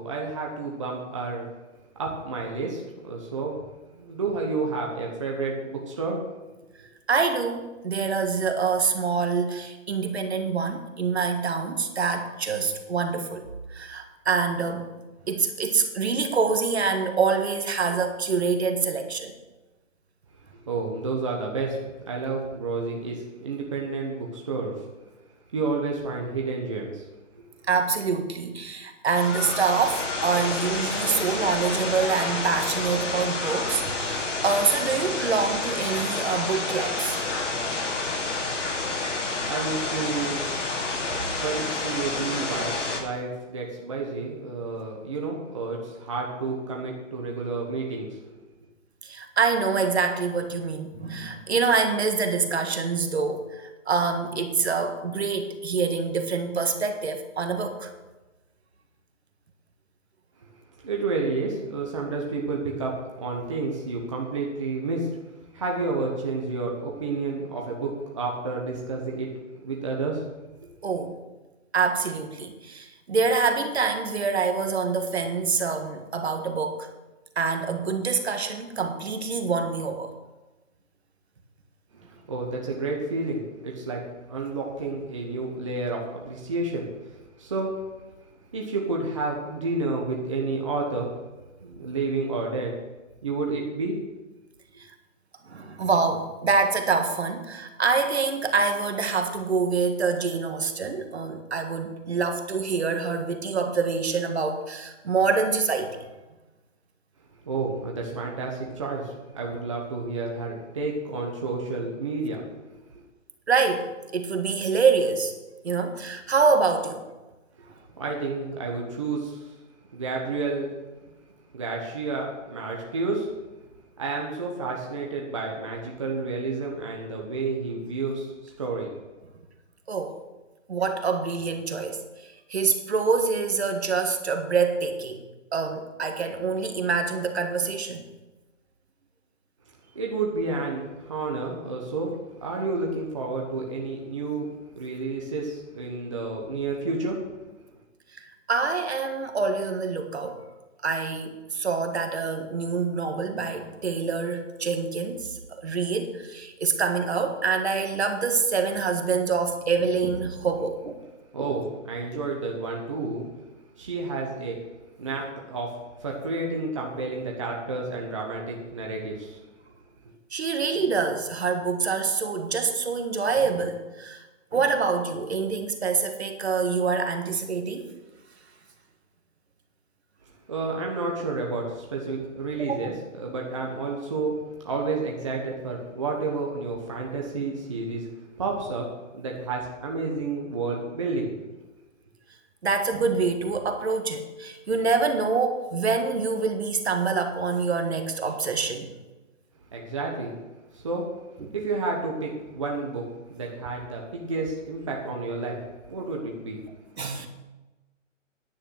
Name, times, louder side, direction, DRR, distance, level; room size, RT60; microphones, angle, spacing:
voice 1, 0.0-1.5 1.9-3.6 3.9-6.2 20.7-24.8 25.5-27.1 27.3-27.4 39.3-40.4 41.4-48.2 60.4-60.5 60.8-65.2 65.5-69.3 69.6-70.2 70.6-70.7 82.1-87.8 88.5-91.1 91.6-92.7 93.2-94.0 107.4-112.4 118.0-119.6 119.9-120.7 121.1-121.2 121.5-123.3 124.0-128.9 139.9-147.3 161.3-163.3 163.8-164.6 165.0-169.4 180.5-188.1 188.4-191.4 199.7-200.4 200.7-201.1 201.5-205.6 205.9-206.6, right 3 dB, 25° right, -1 dB, 1.0 m, -30 dB
voice 2, 7.1-13.4 13.7-14.9 15.2-19.3 27.7-37.2 41.1-41.2 49.0-57.9 70.8-71.2 71.7-76.9 77.3-80.1 94.8-94.9 95.5-106.0 113.5-115.3 115.6-117.0 129.9-130.2 130.7-135.2 135.5-138.0 148.5-150.4 150.8-161.0 161.4-161.6 170.3-174.3 174.5-177.9 182.6-182.8 192.6-198.9 201.4-201.6 207.0-207.3, right 5 dB, 55° right, 7 dB, 1.7 m, -26 dB
sound 1, 29.1-43.0, left 3 dB, 65° left, 2.8 m, -29 dB
10.0 x 8.5 x 6.5 m, 1.1 s
hypercardioid pair, 175°, 38 cm